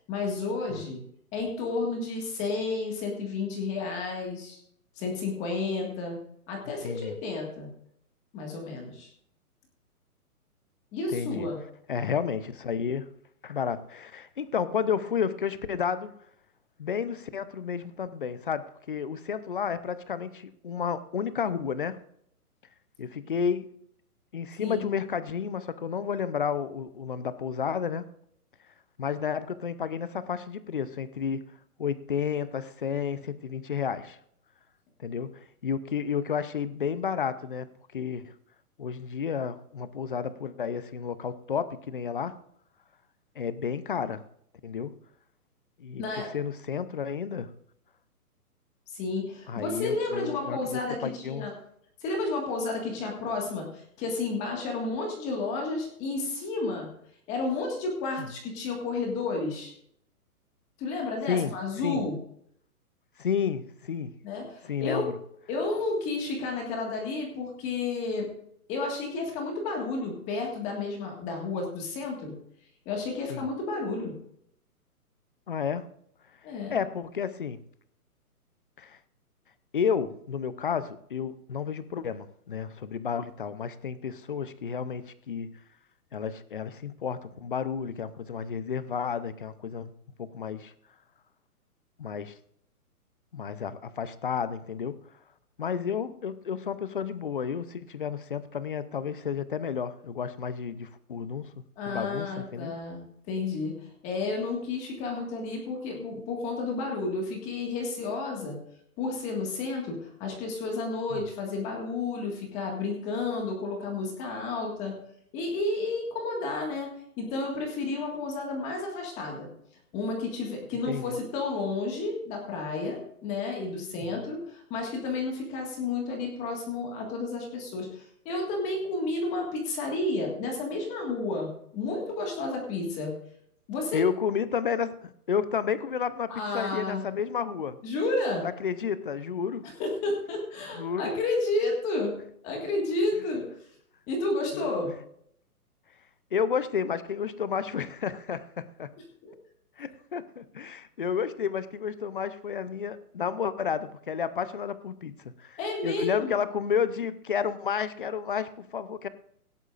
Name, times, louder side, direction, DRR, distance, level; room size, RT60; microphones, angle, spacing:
voice 1, 0.1-1.0 1.3-4.6 5.0-6.2 6.5-7.7 8.3-9.1 10.9-11.6 24.6-24.8 46.0-46.3 48.9-51.5 52.0-56.9 57.3-59.7 60.8-62.2 64.2-65.0 65.5-68.3 68.7-72.4 72.8-74.2 76.4-76.8 101.8-108.6 109.0-114.9 115.3-119.5 119.9-133.2 133.7-134.0 136.3-137.0 137.8-138.5 139.8-142.1 142.4-143.4 144.1-144.9 149.2-149.3 155.6-156.3, left 3 dB, 15° left, 1 dB, 1.7 m, -31 dB
voice 2, 6.8-7.1 11.1-11.5 11.9-13.1 13.4-16.2 16.8-22.0 23.0-23.7 24.3-28.1 29.0-31.5 31.8-34.2 35.0-37.7 37.9-38.2 38.8-42.4 43.4-44.2 44.6-44.9 45.8-47.5 49.5-51.5 58.2-58.3 61.3-61.5 61.8-62.0 63.2-64.1 64.6-65.1 73.3-73.5 75.5-75.9 76.7-77.6 78.8-79.0 79.7-85.5 86.1-89.9 90.2-90.7 92.0-92.3 93.3-95.0 95.6-101.5 101.9-102.8 111.1-111.2 120.9-121.2 124.0-124.2 133.9-134.9 135.3-137.8 138.4-139.7 140.8-141.1 144.5-144.8 146.3-148.9 149.8-159.1, left 7 dB, 35° left, 15 dB, 0.6 m, -31 dB
17.5 x 10.5 x 2.5 m, 0.69 s
hypercardioid pair, 165°, 45 cm